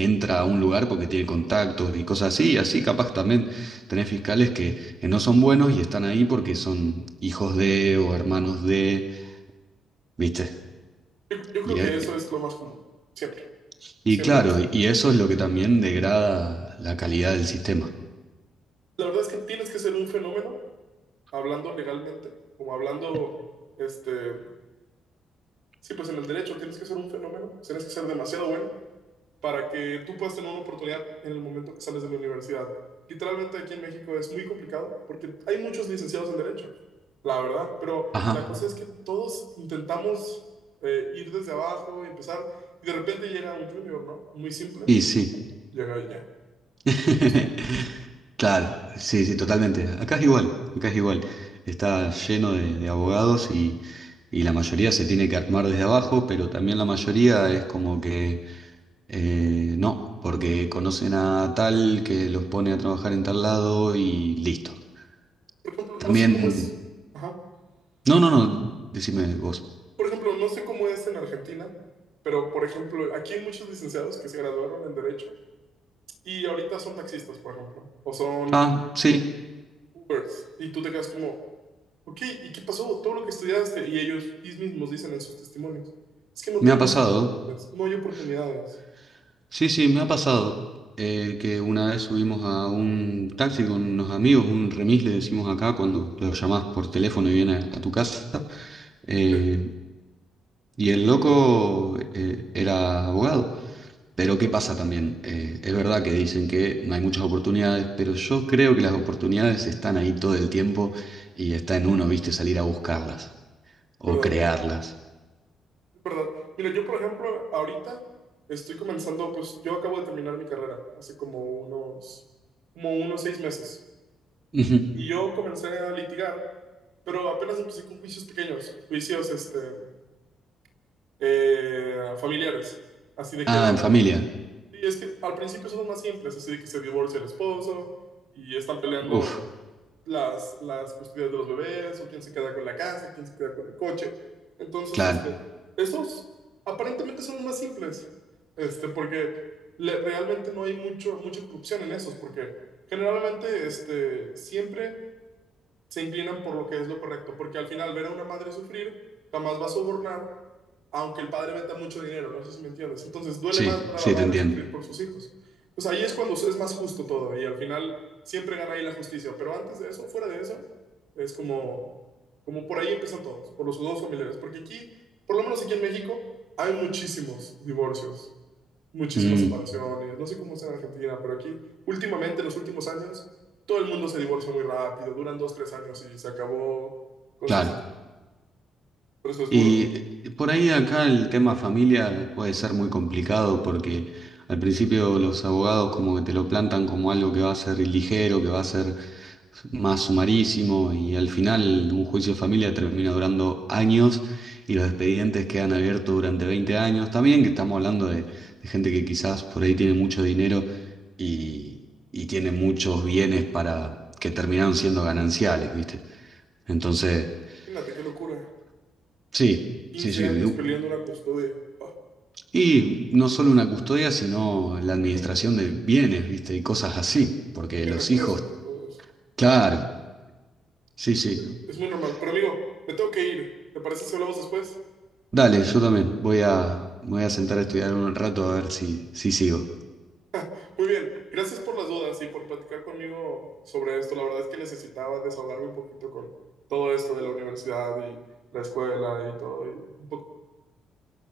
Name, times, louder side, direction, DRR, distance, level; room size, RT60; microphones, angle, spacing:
voice 1, 0.0-9.3 10.2-10.5 11.7-11.9 13.8-17.9 38.1-38.4 44.9-45.3 46.9-48.1 48.4-58.7 59.1-60.0 60.2-64.7 66.0-66.7 68.0-69.6 78.5-79.2 86.6-87.3 89.5-90.5 91.0-99.7 100.8-103.5 103.7-103.9 104.2-113.3 114.0-114.9 124.5-124.9 133.5-134.2 139.1-139.4 144.9-145.2 163.5-164.6 179.1-179.5 187.5-187.7 189.5-210.8 211.2-211.8 212.1-214.0 214.2-216.0 216.7-217.7 219.3-219.6 220.0-220.5 222.5-228.4 229.4-229.9 231.0-231.6 235.3-239.6, right 3 dB, 35° right, 4 dB, 2.7 m, -23 dB
voice 2, 11.3-12.8 13.2-13.3 14.2-14.4 19.0-20.6 21.3-22.3 22.6-23.3 23.8-24.5 25.9-28.7 29.4-32.7 33.1-36.7 37.2-38.0 38.3-40.4 40.8-42.5 42.8-44.9 45.7-46.2 65.6-66.5 67.1-67.4 70.0-71.7 72.2-75.3 76.2-78.8 79.9-81.4 82.2-85.8 86.4-86.9 87.3-88.7 99.3-99.4 114.1-114.3 116.0-116.3 116.6-118.0 118.5-122.2 122.7-123.8 124.9-126.4 127.1-129.8 131.2-132.7 133.2-133.8 134.7-137.9 138.4-139.3 140.1-144.1 144.6-145.3 145.8-146.2 146.7-148.0 148.6-149.3 149.8-152.5 152.9-154.9 155.9-158.9 159.3-160.3 160.9-165.3 165.8-167.9 168.3-170.6 171.1-171.9 172.5-174.9 175.3-176.2 176.6-178.3 178.9-181.6 181.9-183.2 183.7-186.9 187.4-187.7 189.2-189.7 217.7-218.5 219.9-221.9 225.3-225.5 227.9-228.3 228.6-228.9 231.4-232.6 232.9-233.5 233.7-234.7 240.3-241.1 241.3-243.5 243.7-246.3 246.7-248.2 248.5-250.2, right 6 dB, 80° right, 3 dB, 3.4 m, -30 dB
28.5 x 26.0 x 7.4 m, 1.2 s
cardioid pair, 95°, 0 cm